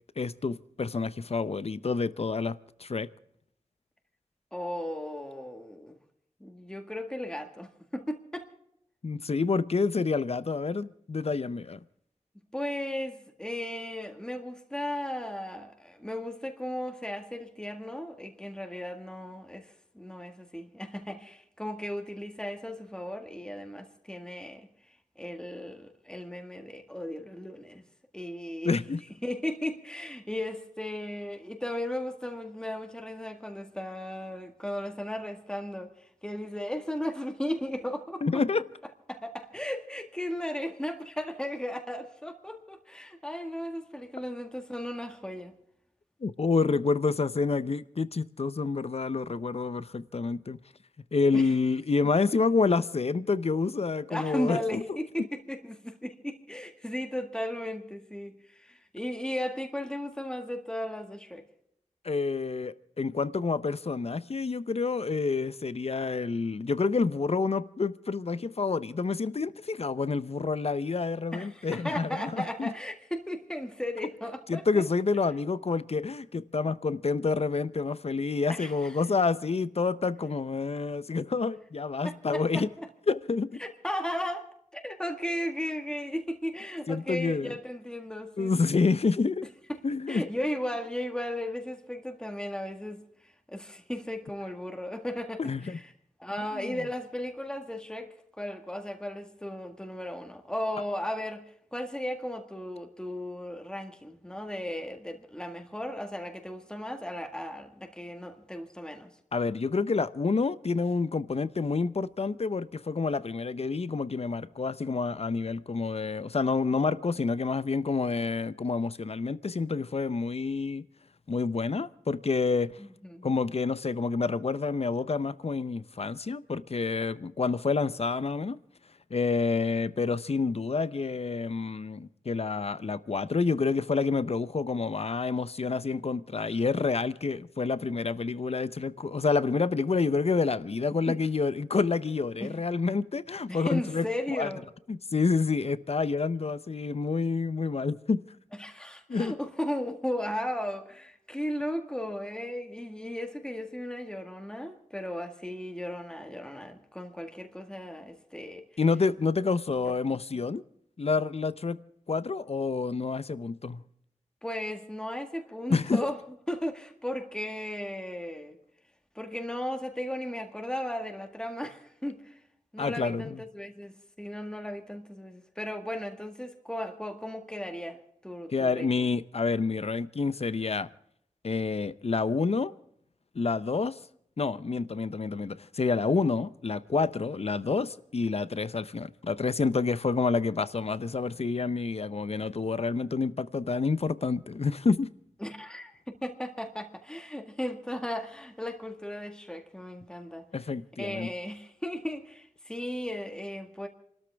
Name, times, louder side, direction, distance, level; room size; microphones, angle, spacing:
voice 1, 0.2-3.1 9.0-11.8 28.6-29.0 38.2-38.7 46.2-50.6 51.1-54.8 55.2-55.3 62.0-72.7 74.5-82.7 83.1-83.6 86.9-87.6 88.4-89.5 89.8-90.3 95.4-95.8 96.5-96.8 109.3-120.8 121.3-122.8 123.2-128.6 129.1-144.1 144.4-144.5 144.9-148.2 149.1-149.3 158.8-160.6 161.0-161.8 162.1-163.8 165.7-166.1 172.8-173.4 178.5-180.9 181.4-182.7 183.3-184.0 184.4-195.1 200.5-201.3, left 4 dB, 55° left, 0.7 m, -28 dB
voice 2, 4.5-6.0 6.4-8.5 12.5-24.7 25.2-27.8 28.1-28.8 29.2-38.2 39.1-45.5 51.3-51.5 54.1-61.4 71.3-74.8 78.5-79.0 82.0-82.9 83.6-88.9 89.7-89.8 90.1-95.9 96.2-109.1 122.8-123.3 141.1-141.2 142.4-142.6 143.5-144.7 148.6-158.6 164.4-166.2 166.5-168.6 169.2-172.4 172.7-179.1 195.4-200.4 201.0-203.9, left 1 dB, 5° left, 1.8 m, -36 dB
27.5 x 13.0 x 3.5 m
wide cardioid pair, 70°, 13 cm